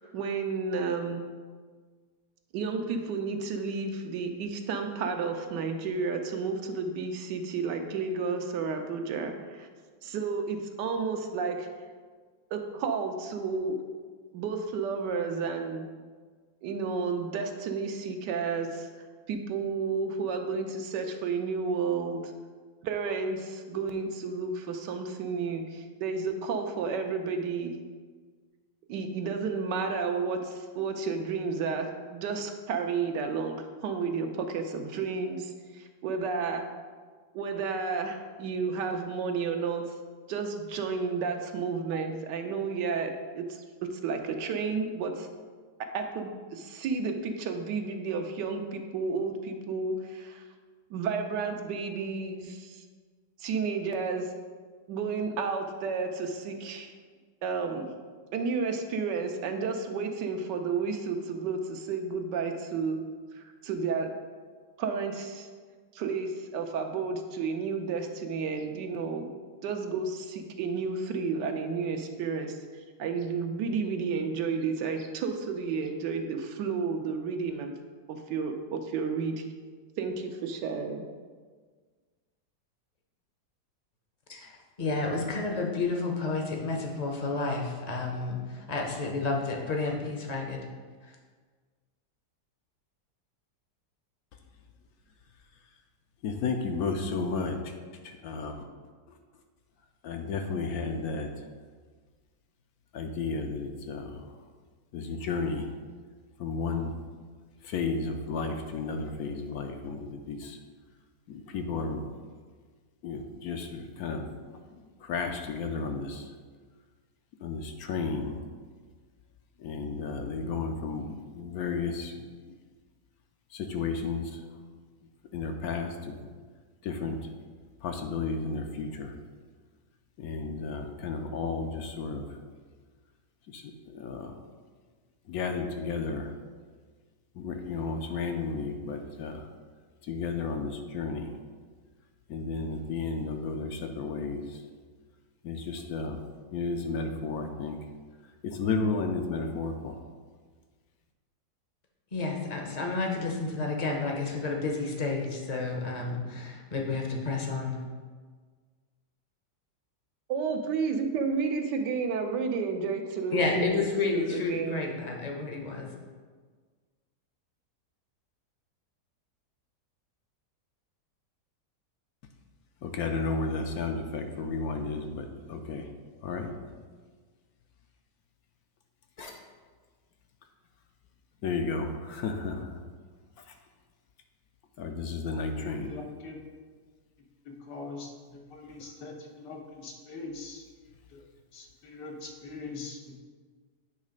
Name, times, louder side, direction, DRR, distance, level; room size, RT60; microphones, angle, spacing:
voice 1, 0.1-1.2 2.5-9.7 10.0-11.7 12.5-13.8 14.3-15.9 16.6-18.9 19.3-22.3 22.8-27.8 28.9-36.6 37.3-39.8 40.3-45.3 45.9-50.4 50.9-52.8 53.4-54.3 54.9-56.9 57.4-57.9 58.3-63.0 63.3-64.1 64.8-65.5 65.9-69.3 69.6-72.6 73.0-77.7 78.1-79.4 80.0-81.1 160.3-164.9, right 5 dB, 85° right, 5 dB, 1.3 m, -31 dB
voice 2, 84.3-90.6 91.0-91.2 152.1-157.8 163.3-165.9 179.2-179.3, left 3 dB, 40° left, 1 dB, 0.6 m, -31 dB
voice 3, 96.2-97.6 98.0-98.6 100.0-101.3 102.9-104.2 104.9-105.7 106.4-106.9 107.6-110.6 111.3-112.1 113.0-114.6 115.0-116.2 117.4-118.4 119.6-122.3 123.5-124.4 125.3-126.2 126.8-127.2 127.8-129.1 130.2-132.3 133.5-134.3 135.3-136.3 137.4-139.4 140.1-141.3 142.3-144.6 145.4-146.2 146.5-147.8 148.4-150.0 172.8-175.9 176.2-176.5 181.4-182.8 184.8-185.9, left 4 dB, 70° left, 4 dB, 1.0 m, -33 dB
voice 4, 185.4-186.4 187.4-190.6 191.1-191.2 191.5-193.2, left 3 dB, 85° left, 1 dB, 1.6 m, -42 dB
8.5 x 3.2 x 5.1 m, 1.5 s
omnidirectional pair, 1.8 m